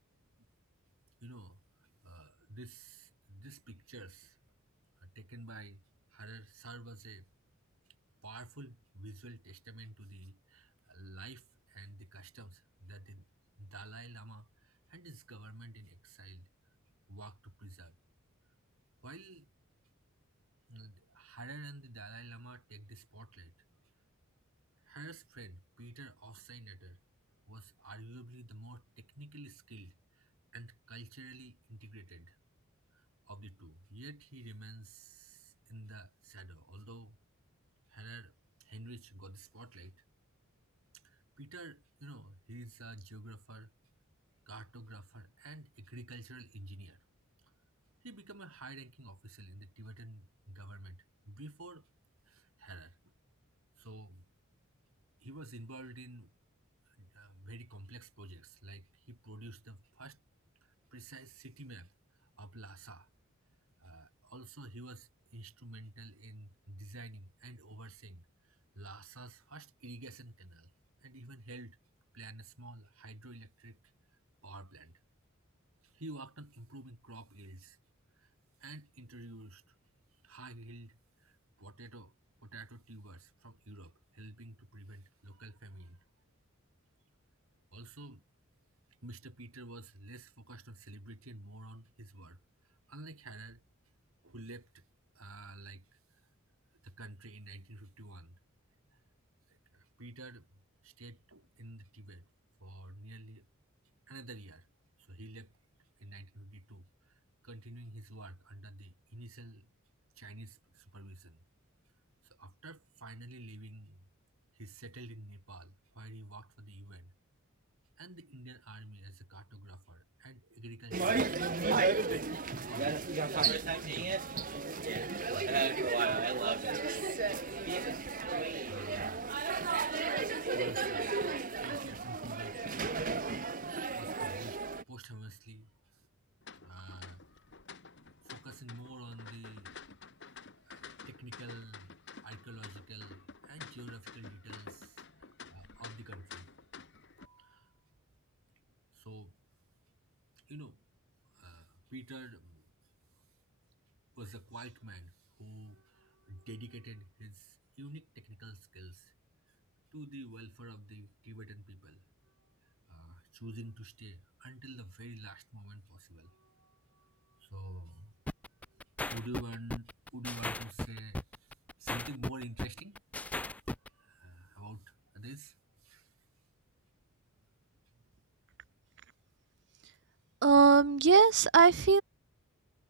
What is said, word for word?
You know, uh, this these pictures are taken by her serve as a powerful visual testament to the life and the customs that the Dalai Lama and his government in exile worked to preserve. While Harar and the Dalai Lama take the spotlight, Harar's friend Peter Osseinater was arguably the more technically skilled and culturally integrated of the two, yet he remains in the shadow. Although Harar Heinrich got the spotlight, Peter, you know, he is a geographer, cartographer, and agricultural engineer. He became a high ranking official in the Tibetan government before Harar. So he was involved in uh, very complex projects, like he produced the first precise city map of Lhasa. Uh, also, he was instrumental in designing and overseeing Lhasa's first irrigation canal and even helped plan a small hydroelectric power plant. He worked on improving crop yields and introduced high-yield potato potato tubers from Europe, helping to prevent local famine. Also, mister Peter was less focused on celebrity and more on his work. Unlike Harrer, who left uh, like the country in nineteen fifty-one, Peter stayed in the Tibet for nearly another year. So he left in nineteen fifty-two, continuing his work under the initial Chinese supervision. So after finally leaving, he settled in Nepal, where he worked for the U N and the Indian Army as a cartographer and agricultural engineer. That's the first time seeing it? Yeah. I had it for a while. I loved it. Posthumously, uh, focusing more on the technical, archaeological, and geographical details uh, of the country. So, you know, uh, Peter was a quiet man who dedicated his unique technical skills to the welfare of the Tibetan people, uh, choosing to stay until the very last moment possible. So, would you want, would you want to say something more interesting about this? Um, yes, I feel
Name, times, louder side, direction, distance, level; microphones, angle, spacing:
voice 1, 1.2-4.4 5.0-5.8 6.1-7.3 8.2-13.3 13.6-16.5 17.1-18.0 19.0-19.5 20.7-23.5 24.8-27.0 27.5-32.4 32.9-37.2 37.9-38.3 38.6-40.0 41.0-43.7 44.5-47.0 48.0-51.9 52.3-53.0 53.8-54.3 55.2-56.3 56.9-60.2 60.6-61.9 62.2-63.1 63.8-70.7 71.0-71.8 72.1-73.8 74.4-75.0 75.8-77.8 78.2-78.3 78.6-79.8 80.2-82.1 82.4-86.0 87.7-88.2 89.0-93.6 94.2-94.8 95.1-96.2 96.8-98.4 98.9-99.0 99.5-102.3 102.6-103.5 104.1-104.7 105.0-105.5 105.8-109.7 110.2-111.4 112.2-114.1 114.5-117.1 118.0-121.6 122.6-124.3 125.3-125.7 127.3-128.1 128.6-129.3 129.9-130.1 130.5-133.2 134.0-136.1 136.6-137.2 138.2-139.8 140.3-140.4 140.7-141.9 142.2-146.5 147.2-147.7 148.9-149.4 150.5-150.8 151.3-152.7 154.1-159.1 159.5-159.6 159.9-168.2 168.6-168.8 169.1-171.5 171.8-173.0 173.8-176.1, right 2 dB, 75° right, 5.6 m, -50 dB
sound 1, 120.9-134.8, right 4 dB, 40° right, 1.3 m, -33 dB
sound 2, 136.4-147.3, left 5 dB, 55° left, 2.5 m, -51 dB
sound 3, 168.3-173.9, left 1 dB, 5° left, 0.4 m, -37 dB
voice 2, 180.4-182.0, right 5 dB, 55° right, 0.6 m, -21 dB
head